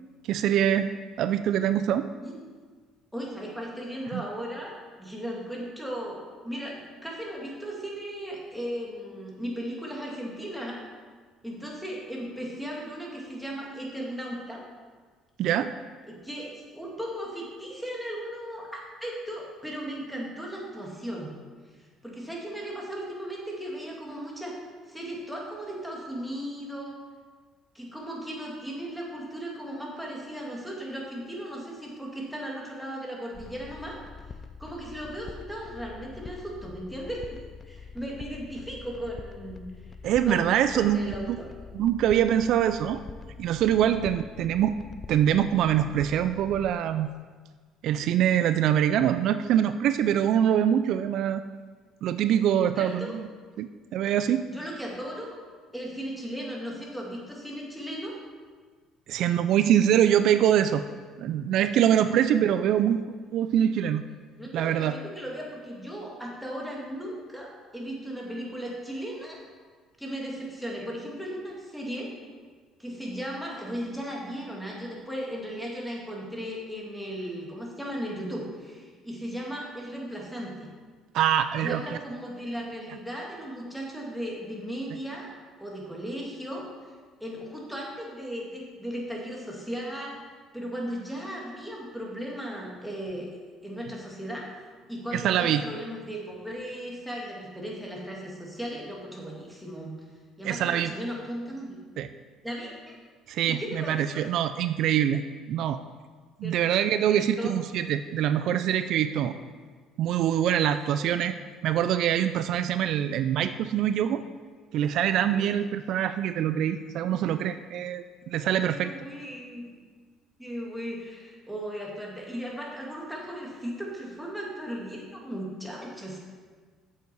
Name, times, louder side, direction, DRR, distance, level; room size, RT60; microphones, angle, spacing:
voice 1, 0.2-0.9 1.2-2.1 4.1-4.2 15.4-15.7 40.0-41.4 41.7-43.0 43.4-44.8 45.1-47.1 47.8-51.4 52.0-53.2 53.6-54.5 59.1-60.8 61.2-64.0 64.5-64.9 81.1-81.8 95.1-95.6 100.4-100.9 102.0-102.1 103.3-105.8 106.4-109.4 110.0-111.4 111.6-114.2 114.7-118.9, right 10 dB, 70° right, 11 dB, 0.3 m, -24 dB
voice 2, 3.1-6.2 6.4-10.8 11.4-14.6 16.1-21.3 22.0-24.6 24.9-27.0 27.7-34.0 34.6-39.9 40.2-41.5 52.8-53.2 54.5-55.4 55.7-58.2 64.4-69.4 70.0-72.1 72.8-80.7 81.5-85.3 85.6-86.7 87.2-90.2 90.5-93.3 93.6-94.5 94.9-99.9 100.4-101.8 102.4-103.0 103.5-104.2 106.4-106.6 107.1-107.5 109.2-109.3 115.3-115.5 118.7-119.7 120.4-126.2, equal, ahead, -3 dB, 2.3 m, -36 dB
sound 1, 33.3-46.7, left 5 dB, 35° left, 0.4 m, -45 dB
8.0 x 7.2 x 4.6 m, 1.5 s
cardioid pair, 95°, 0 cm